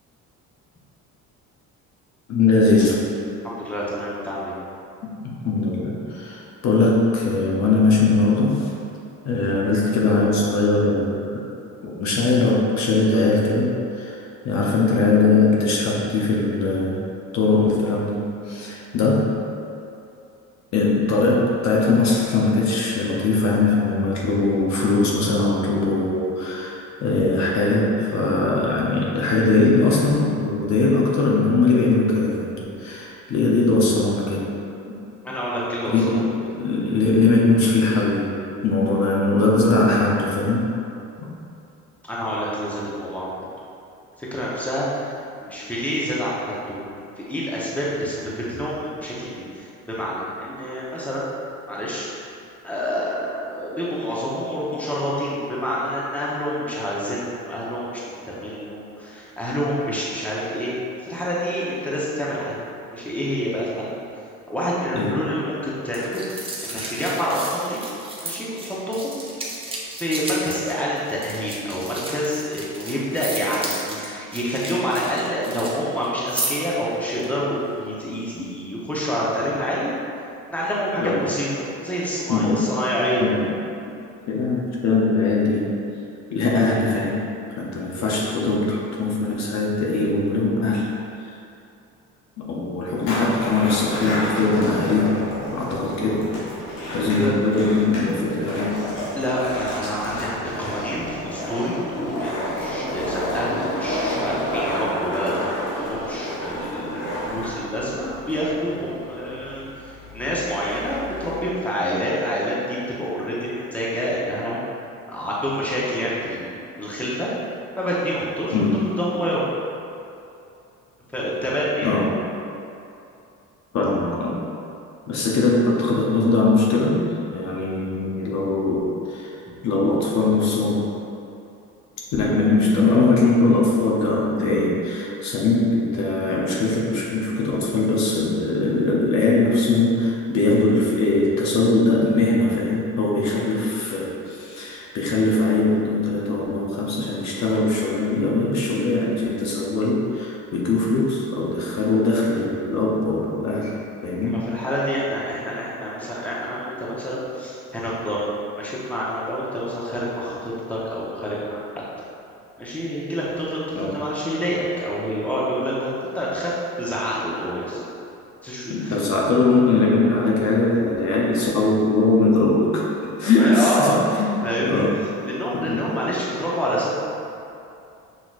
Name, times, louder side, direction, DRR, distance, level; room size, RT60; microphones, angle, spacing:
voice 1, 2.3-3.1 5.2-8.7 9.2-11.2 11.8-17.0 17.3-19.4 20.7-34.5 34.9-35.0 35.9-40.7 41.2-41.3 64.9-65.2 81.0-81.3 82.3-82.7 83.2-83.5 84.3-85.8 86.3-87.2 87.6-90.9 91.2-91.3 92.4-95.2 95.5-96.3 96.9-98.8 118.5-118.9 121.8-122.2 123.7-124.4 125.1-129.4 129.6-130.9 132.1-153.8 154.0-154.4 163.7-163.9 168.7-173.9 174.2-174.3 174.6-175.0 175.5-175.8, left 3 dB, 55° left, -3 dB, 0.8 m, -21 dB
voice 2, 3.4-4.6 35.2-36.2 42.1-43.3 44.2-45.1 45.4-46.9 47.2-51.4 51.7-52.3 52.6-62.6 62.9-63.9 64.5-67.8 68.2-69.2 70.0-79.9 80.5-83.3 97.2-97.3 99.1-114.6 115.1-117.3 117.8-119.5 121.1-121.9 154.2-158.2 158.6-161.6 162.6-167.9 168.4-169.0 173.2-174.8 175.2-176.9, equal, 5° left, -7 dB, 1.0 m, -27 dB
sound 1, 65.9-75.8 76.0-76.7 77.1-77.2, right 2 dB, 15° right, 0.7 m, -33 dB
Skateboard, 92.9-111.6, equal, 85° left, 1.3 m, -30 dB
6.4 x 2.8 x 2.5 m, 2.6 s
supercardioid pair, 90°, 32 cm